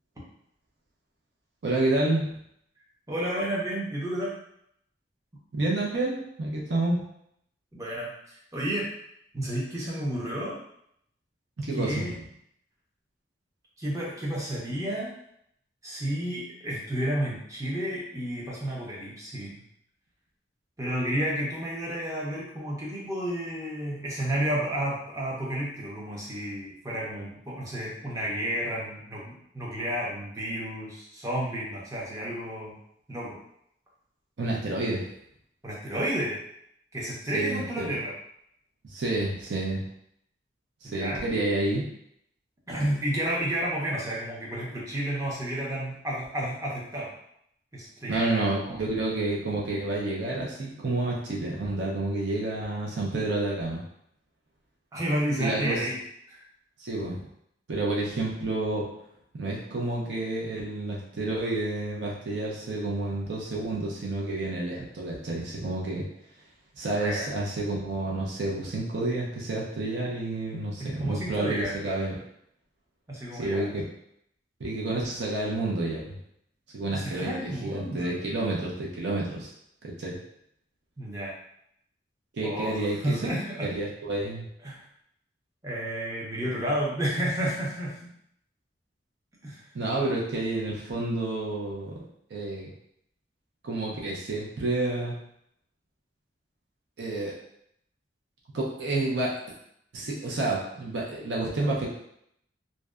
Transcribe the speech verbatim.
Hola, ¿qué tal? Hola, buenas, bien. ¿Y tú qué tal? Bien también, aquí estamos. Buena. Oye, ¿sabéis qué se me ocurrió? ¿Qué cosa? ¿Qué, qué, pa- qué pasaría si estuviéramos en Chile y pasa un apocalipsis? Pero quería que tú me ayudaras a ver como qué tipo de escenario ap- ap- apocalíptico, como si fuera como, un po- no sé, una guerra nu- nuclear, un virus, zombies, no sé, así algo loco. Un asteroide. ¿Un asteroide? ¿Que se Sí, estrelle un contra la asteroide. Tierra? Sí, sí, sí. ¿Qué ¿Ya? haría ahí? Y que, ahora- y que ahoramos bien, o sea, como que por ejemplo Chile no se viera tan a- a- afectado, que se No, estrellara no, no. Yo como... creo que como que va a llegar así como a Chile. Onda, como que llega a San Pedro de Atacama. Ahí va, y se Y va a la estrellar cosa, ahí. sí, pues. Pero por ejemplo, no es como que el asteroide va a estrellarse como en dos segundos, sino que viene lento, ¿cachai? Así como que, Ah, ¿sabes? ya. Hace como, no sé, pues, cinco días que se va a estrellar y no sé, Como muy cinco probable que se días, claro. acabe. Así como Sí, pues, y ya. que, y que con eso se acaba el mundo ya, pues. Así que un Se acaba el asteroide gigante de mundo. kilómetros, de kilómetros, ¿cachai? Ya. ¿Qué, qué Oh. haría, qué, se- qué harías tú ahí? Eh, me iría a otro lado. No, pero es que ahí en el fondo, eh, como que siempre, eh, co- eh, va- sí, o sea, va- la cuestión va a afectar.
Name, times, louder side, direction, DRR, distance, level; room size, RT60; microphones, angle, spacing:
voice 1, 1.6-2.3 5.5-7.0 11.6-12.1 34.4-35.1 37.3-37.9 38.8-39.8 40.8-41.8 48.1-53.8 55.4-55.9 56.8-57.3 57.7-58.8 59.3-66.0 66.7-72.2 73.3-73.8 74.6-76.2 76.7-79.5 79.8-80.1 82.3-83.2 83.6-84.5 89.7-91.9 92.3-92.7 93.6-95.2 97.0-97.3 98.5-99.3 99.9-102.0, right 2 dB, 75° right, -3 dB, 0.5 m, -29 dB
voice 2, 3.1-4.3 7.7-8.9 9.3-10.6 11.7-12.1 13.8-15.1 15.8-19.6 20.8-32.8 33.1-33.4 35.6-36.4 36.9-38.1 40.8-41.2 42.7-47.1 47.7-48.8 54.9-56.0 56.3-56.4 67.0-67.3 70.8-72.1 73.1-73.8 76.9-78.2 81.0-81.3 82.4-83.7 84.6-84.8 85.6-88.1 89.4-89.6, right 1 dB, 15° right, -5 dB, 0.6 m, -31 dB
2.6 x 2.1 x 2.3 m, 0.73 s
head